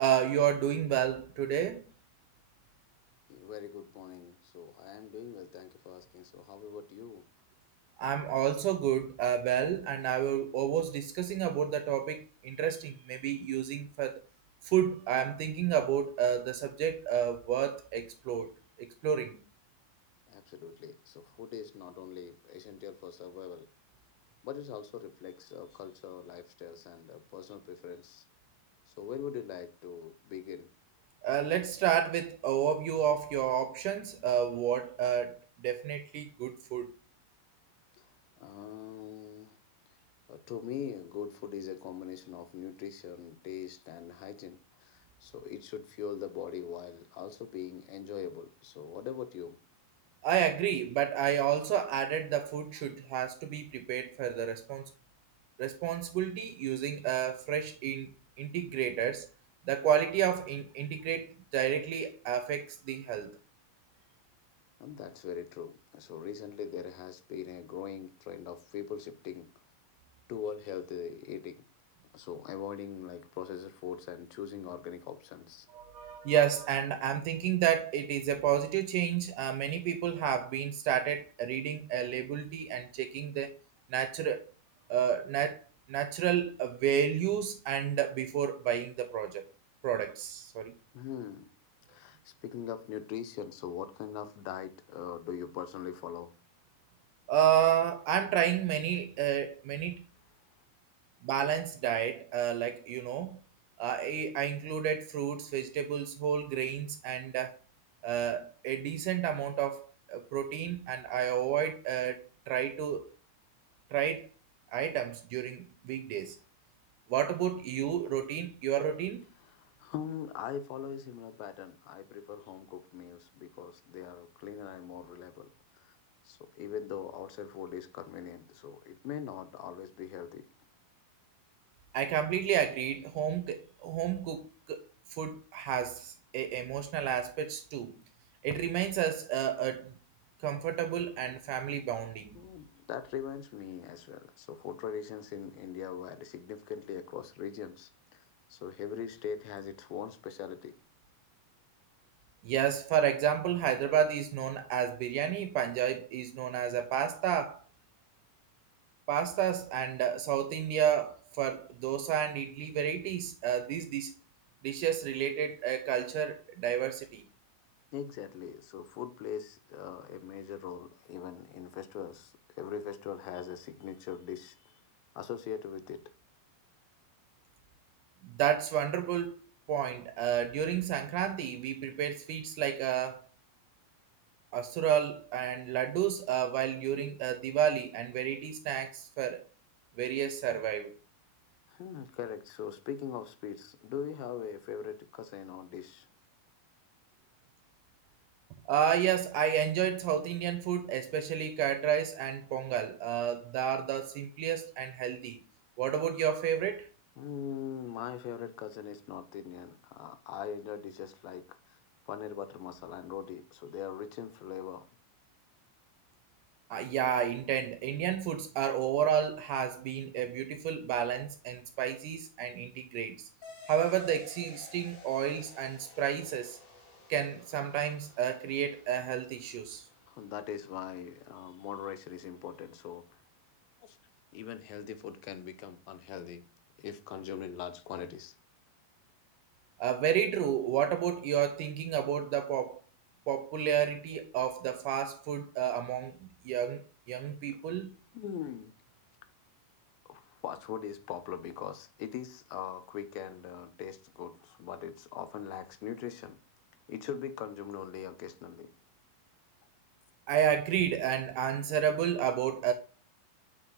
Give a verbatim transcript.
Uh, you are doing well today. Very good morning. So I am doing well. Thank you for asking. So how about you? I'm also good, uh, well, and I will, I was discussing about the topic interesting, maybe using for the food. I'm thinking about uh, the subject uh, worth explored, exploring. Absolutely. So food is not only essential for survival, but it also reflects uh, culture, lifestyles, and uh, personal preference. So where would you like to begin? Uh, let's start with overview of your options. Uh, what uh, definitely good food. Um, uh, to me, good food is a combination of nutrition, taste, and hygiene. So it should fuel the body while also being enjoyable. So what about you? I agree, but I also added the food should has to be prepared for the response responsibility using a fresh in integrators. The quality of in- integrate directly affects the health. And that's very true. So recently there has been a growing trend of people shifting toward healthy eating. So avoiding like processed foods and choosing organic options. Yes, and I'm thinking that it is a positive change. Uh, many people have been started reading a labelty and checking the natural uh, nat- natural values and before buying the project products. Sorry. Hmm. Speaking of nutrition, so what kind of diet uh, do you personally follow? Uh, I'm trying many uh, many balanced diet, uh, like you know, uh, I, I included fruits, vegetables, whole grains, and uh, uh, a decent amount of uh, protein, and I avoid uh, try to tried items during weekdays. What about you? Routine? Your routine? Um, I follow a similar pattern. I prefer home cooked meals because they are cleaner and more reliable. So even though outside food is convenient, so it may not always be healthy. I completely agreed. Home home cooked food has a, emotional aspects too. It reminds us uh, a comfortable and family bonding. Mm, That reminds me as well. So food traditions in India vary significantly across regions. So every state has its own specialty. Yes, for example, Hyderabad is known as biryani, Punjab is known as a pasta, pastas, and uh, South India for dosa and idli varieties. Uh, these dis- dishes related uh, culture diversity. Exactly. So food plays uh, a major role even in festivals. Every festival has a signature dish associated with it. That's wonderful point. Uh, during Sankranti, we prepare sweets like uh, asural and laddus, uh, while during uh, Diwali and variety snacks for various survive. Hmm, correct. So speaking of sweets, do you have a favorite cuisine or dish? Uh, yes, I enjoyed South Indian food, especially curd rice and pongal. Uh, they are the simplest and healthy. What about your favorite? Hmm, my favorite cuisine is North Indian. Uh, I enjoy dishes like paneer butter masala and roti. So they are rich in flavor. Uh, yeah, intent. Indian foods are overall has been a beautiful balance in spices and integrates. However, the existing oils and spices can sometimes uh, create uh, health issues. That is why uh, moderation is important. So even healthy food can become unhealthy if consumed in large quantities. Uh, very true. What about your thinking about the pop- popularity of the fast food uh, among young young people? Hmm. Fast food is popular because it is uh, quick and uh, tastes good, but it often lacks nutrition. It should be consumed only occasionally. I agreed and answerable about. Uh,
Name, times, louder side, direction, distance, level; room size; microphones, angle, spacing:
voice 1, 0.0-1.9 8.0-14.2 14.6-18.5 18.8-19.4 31.2-36.9 50.2-54.8 55.6-58.1 58.4-59.3 59.7-63.4 75.7-83.6 83.9-84.4 84.9-85.6 85.9-89.5 89.8-90.8 97.3-100.1 101.2-103.4 103.8-107.6 108.0-113.1 113.9-114.3 114.7-116.4 117.1-119.2 131.9-134.8 135.1-138.0 138.4-139.9 140.4-142.5 152.4-157.6 159.1-164.1 164.6-167.2 178.2-179.4 179.7-183.2 184.5-189.4 190.0-191.0 198.7-205.4 205.8-206.9 216.7-223.3 223.7-226.6 227.1-229.9 239.8-242.8 243.3-247.9 260.3-262.7, right 10 dB, 80° right, 2.0 m, -31 dB
voice 2, 3.3-7.2 20.3-23.7 24.4-28.2 28.9-30.7 38.0-38.1 38.4-39.6 40.3-49.6 64.8-69.5 70.3-71.6 72.1-75.7 90.9-91.5 91.9-96.3 119.4-125.5 125.8-126.0 126.2-130.5 142.3-148.3 148.5-150.8 167.9-174.8 175.2-176.0 190.5-190.6 191.7-196.1 207.2-211.8 212.1-214.9 230.1-233.2 233.8-234.0 234.3-236.4 236.8-238.3 247.5-247.6 248.1-248.7 250.1-256.4 256.9-258.7, left 9 dB, 85° left, 2.5 m, -41 dB
sound 1, 223.4-232.4, left 4 dB, 50° left, 3.4 m, -55 dB
8.0 x 4.6 x 3.8 m
omnidirectional pair, 4.0 m